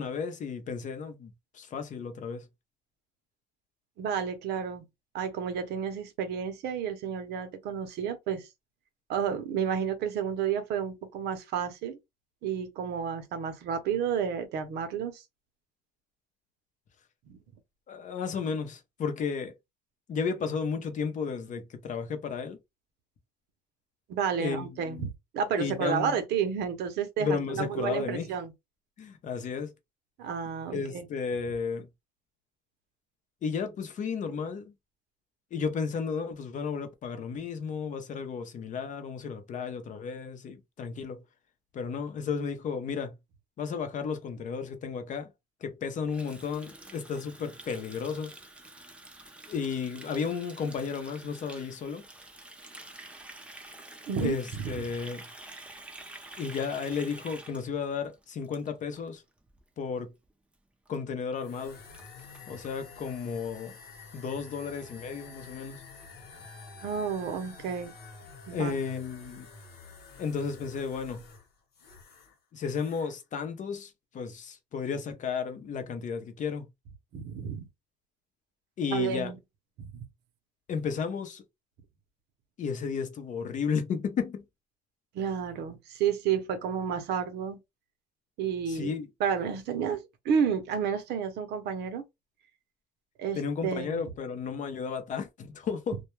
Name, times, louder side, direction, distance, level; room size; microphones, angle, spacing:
voice 1, 0.0-2.5 17.9-19.5 20.1-22.6 24.4-25.1 25.6-26.2 27.2-28.3 29.0-29.7 30.7-31.9 33.4-34.7 35.5-41.2 41.7-43.1 43.6-45.3 45.6-48.3 49.5-52.0 54.2-55.3 56.4-59.2 59.8-60.1 60.9-61.8 62.5-63.7 64.1-65.8 68.5-69.5 70.2-71.2 72.5-76.7 78.8-79.3 80.7-81.4 82.6-84.4 88.7-89.1 93.3-96.0, left 6 dB, 50° left, 0.6 m, -33 dB
voice 2, 4.0-4.8 5.1-8.5 9.1-12.0 12.4-15.2 17.3-17.4 24.1-28.5 30.2-31.1 54.1-54.4 66.8-67.9 68.5-68.7 77.1-77.7 78.9-79.4 79.9-80.1 85.1-87.6 88.4-88.9 89.2-92.0 93.2-94.0, right 7 dB, 75° right, 0.7 m, -31 dB
Water tap faucet, 46.1-59.1 59.4-59.6 59.9-60.3 60.5-60.6 60.9-61.0 61.3-61.4 61.6-62.7, right 2 dB, 5° right, 0.5 m, -48 dB
sound 1, 61.4-72.4 72.6-73.2, left 4 dB, 70° left, 1.0 m, -49 dB
2.2 x 2.2 x 3.0 m
cardioid pair, 110°, 17 cm